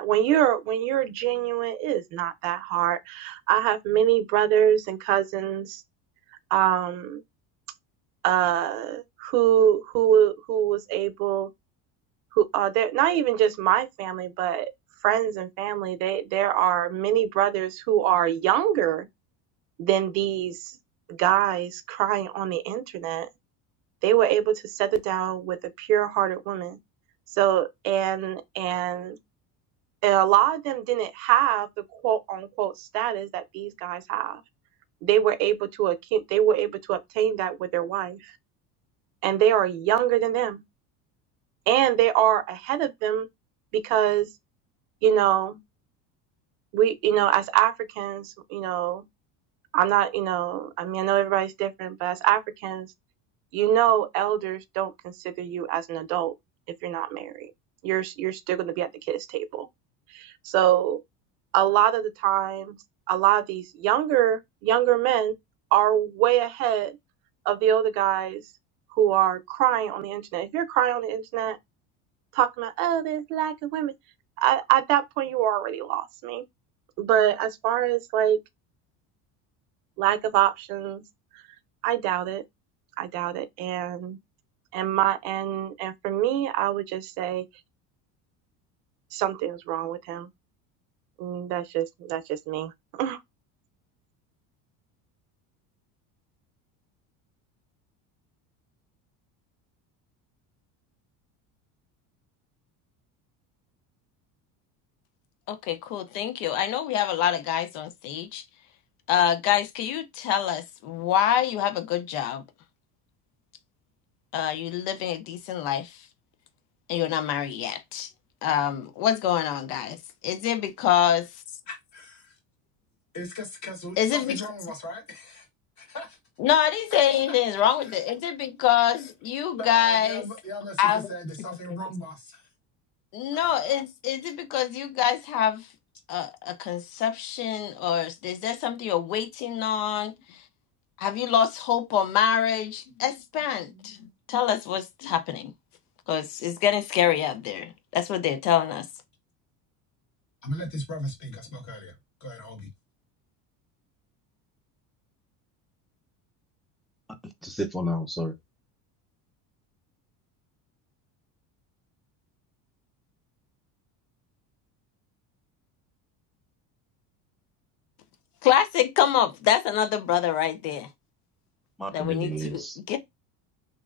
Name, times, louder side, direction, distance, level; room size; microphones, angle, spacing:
voice 1, 0.0-5.8 6.5-7.2 8.2-11.5 12.3-14.7 15.0-19.1 19.8-20.7 21.1-23.3 24.0-26.8 27.3-29.2 30.0-31.7 32.0-34.4 35.0-38.3 39.2-40.6 41.7-43.3 43.7-44.3 45.0-45.6 46.7-49.0 49.7-52.9 53.5-56.3 56.8-57.5 57.8-59.7 60.1-61.0 61.5-62.8 63.1-65.3 65.7-67.0 67.5-68.4 68.9-71.6 72.3-73.9 74.4-76.4 77.0-78.4 80.0-81.0 81.8-82.4 83.0-84.2 84.7-87.4 89.1-90.3 91.2-92.7 93.0-93.2, right 11 dB, 80° right, 0.6 m, -24 dB
voice 2, 105.5-108.4 109.1-112.4 114.3-116.0 116.9-118.1 118.4-120.0 120.2-121.3 124.0-124.4 126.4-130.2 130.8-131.1 133.1-135.7 136.1-140.1 141.0-144.0 144.3-145.5 146.1-148.9 168.4-170.9 171.9-172.6 172.9-173.0, left 10 dB, 85° left, 0.7 m, -25 dB
voice 3, 121.7-122.3 123.1-125.5 125.8-126.2 126.9-127.3 127.8-127.9 129.5-132.5 133.3-133.6 142.9-143.0 143.6-144.1 150.4-151.9 152.2-152.7, left 1 dB, 40° left, 1.4 m, -38 dB
voice 4, 157.2-158.4 171.8-172.8, equal, ahead, 0.5 m, -31 dB
3.0 x 2.5 x 2.4 m
supercardioid pair, 100°, 45 cm